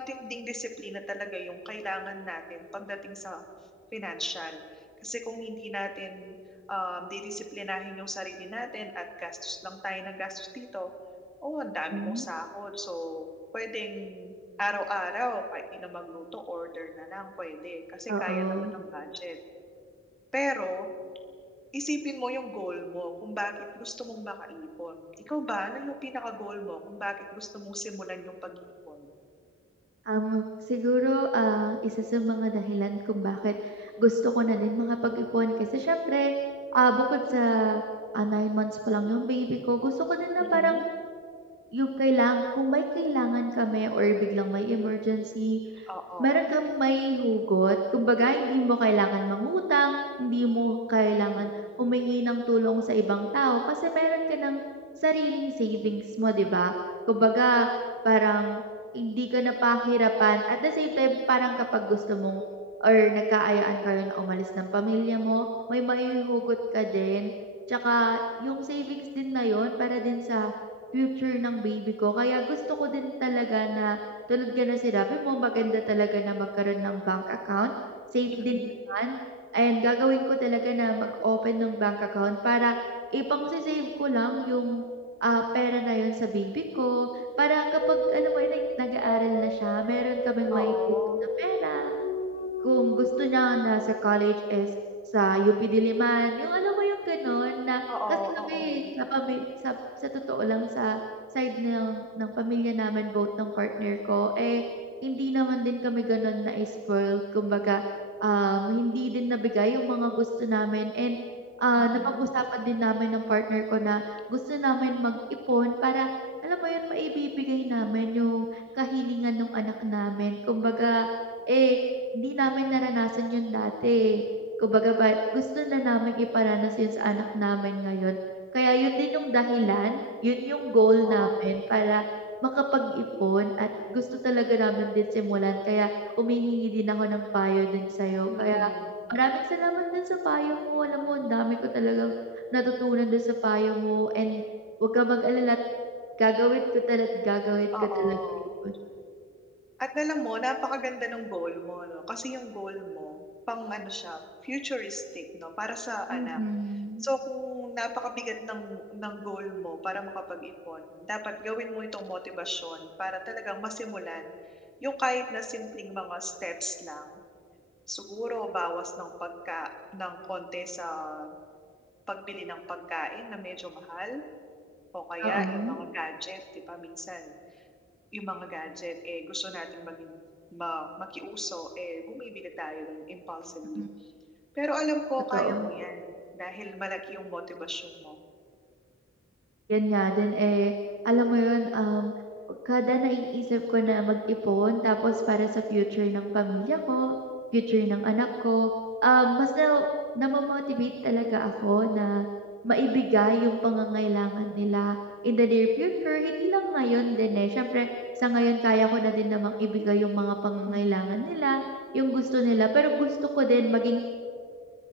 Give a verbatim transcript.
matinding disiplina talaga yung kailangan natin pagdating sa financial. Kasi kung hindi natin um, didisiplinahin yung sarili natin at gastos lang tayo ng gastos dito, oh, ang dami mong sahod. So, pwedeng araw-araw, kahit hindi na magluto, order na lang, pwede. Kasi kaya naman ng budget. Pero, isipin mo yung goal mo kung bakit gusto mong makaipon. Ikaw ba, ano yung pinaka-goal mo kung bakit gusto mong simulan yung pag-ipon? Um, siguro, uh, isa sa mga dahilan kung bakit gusto ko na din makapag-ipon. Kasi syempre, uh, bukod sa uh, nine months pa lang yung baby ko, gusto ko din na parang yung kailangan, kung may kailangan kami or biglang may emergency, Oo. meron kang may hugot. Kumbaga, hindi mo kailangan mangutang, hindi mo kailangan humingi ng tulong sa ibang tao kasi meron ka ng sariling savings mo, di ba? Kumbaga, parang hindi ka napahirapan. At the same time, parang kapag gusto mong or nagkaayaan kayo na umalis ng pamilya mo, may maihugot ka din. Tsaka, yung savings din na yon para din sa future ng baby ko. Kaya gusto ko din talaga na, tulad ka na sinabi mo, maganda talaga na magkaroon ng bank account. Safe din naman. And gagawin ko talaga na mag-open ng bank account para ipang-save ko lang yung uh, pera na yun sa baby ko. Para kapag ano mo, nag-aaral na siya, meron kaming may na pera. Kung gusto niya na sa college is sa U P Diliman, yung alam mo yung gano'n na kasi kami sa, pami- sa, sa totoo lang sa side ng, ng pamilya namin, both ng partner ko, eh hindi naman din kami gano'n na spoiled. Kumbaga, um, hindi din nabigay yung mga gusto namin and uh, napag-usapan din namin ng partner ko na gusto namin mag-ipon para alam mo yun, maibibigay namin yung kahilingan ng anak namin. Kumbaga, eh, hindi namin naranasan yun dati. Kumbaga, ba, gusto na namin iparanas yun sa anak namin ngayon. Kaya yun din yung dahilan, yun yung goal namin para makapag-ipon at gusto talaga namin din simulan. Kaya umihingi din ako ng payo din sa'yo. Kaya maraming salamat din sa payo mo. Alam mo, ang dami ko talagang natutunan din sa payo mo. And huwag ka mag-alala, gagawin ko talaga, gagawin ko talaga. At alam mo, napakaganda ng goal mo, no? Kasi yung goal mo, pang ano siya, futuristic, no? Para sa anak. Mm-hmm. So, kung napakabigat ng, ng goal mo para makapag-ipon, dapat gawin mo itong motivasyon para talagang masimulan yung kahit na simpleng mga steps lang. Siguro, bawas ng pagka, ng konti sa pagbili ng pagkain na medyo mahal, o kaya uh-huh. yung mga gadget, di ba? Minsan, yung mga gadget, eh, gusto natin maging ma- makiuso, eh, bumibili tayo ng impulsively. Mm-hmm. Pero alam ko, Totoo. kaya mo yan dahil malaki yung motivasyon mo. Yan nga din, eh, alam mo yun, um, kada naiisip ko na mag-ipon, tapos para sa future ng pamilya ko, future ng anak ko, um, mas na, namamotivate talaga ako na maibigay yung pangangailangan nila in the near future. Hindi lang ngayon din eh. Siyempre, sa ngayon kaya ko na din namang ibigay yung mga pangangailangan nila, yung gusto nila. Pero gusto ko din maging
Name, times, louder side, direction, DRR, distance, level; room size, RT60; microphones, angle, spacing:
voice 1, 0.0-3.4 3.9-4.6 5.0-6.4 6.7-10.9 11.4-13.3 13.5-19.4 20.3-20.9 21.7-28.5 28.9-29.1 40.5-40.9 45.9-46.5 50.9-51.5 78.3-78.7 90.5-91.2 97.9-98.9 111.8-112.2 131.0-131.4 138.3-138.9 147.7-148.5 149.8-156.4 156.7-164.3 164.8-167.2 167.9-171.4 172.1-174.2 174.9-176.4 176.7-177.3 178.1-180.1 180.5-183.8 184.5-186.1 186.3-188.2 210.7-211.3, equal, ahead, 4 dB, 2.3 m, -36 dB
voice 2, 11.9-12.2 18.1-18.7 30.1-36.3 36.7-37.8 38.1-40.8 41.7-45.9 46.2-51.5 51.8-54.6 55.0-56.7 57.1-57.7 58.0-58.6 58.9-62.4 62.8-67.3 67.7-70.5 70.9-74.0 74.3-77.7 78.1-78.6 78.9-79.2 79.5-82.7 83.1-84.8 85.2-90.9 91.4-91.9 92.6-94.7 95.1-97.8 98.1-98.2 98.5-101.0 101.3-104.6 105.0-107.8 108.2-111.2 111.6-115.2 115.5-116.1 116.4-121.1 121.5-121.8 122.1-124.2 124.6-128.2 128.5-132.0 132.4-135.9 136.2-138.7 139.1-142.1 142.5-144.4 144.8-145.6 146.2-148.2 148.6-148.7 156.1-157.0 175.2-175.7 183.7-183.9 185.3-185.7 189.7-190.7 191.0-192.1 192.5-197.2 197.5-198.7 199.0-199.9 200.1-202.3 202.6-205.0 205.2-207.9 208.2-211.6 211.9-214.0, right 2 dB, 55° right, 7 dB, 1.4 m, -25 dB
sound 1, 87.8-93.4, left 1 dB, 40° left, 1.5 m, -30 dB
30.0 x 23.0 x 5.8 m, 2.4 s
head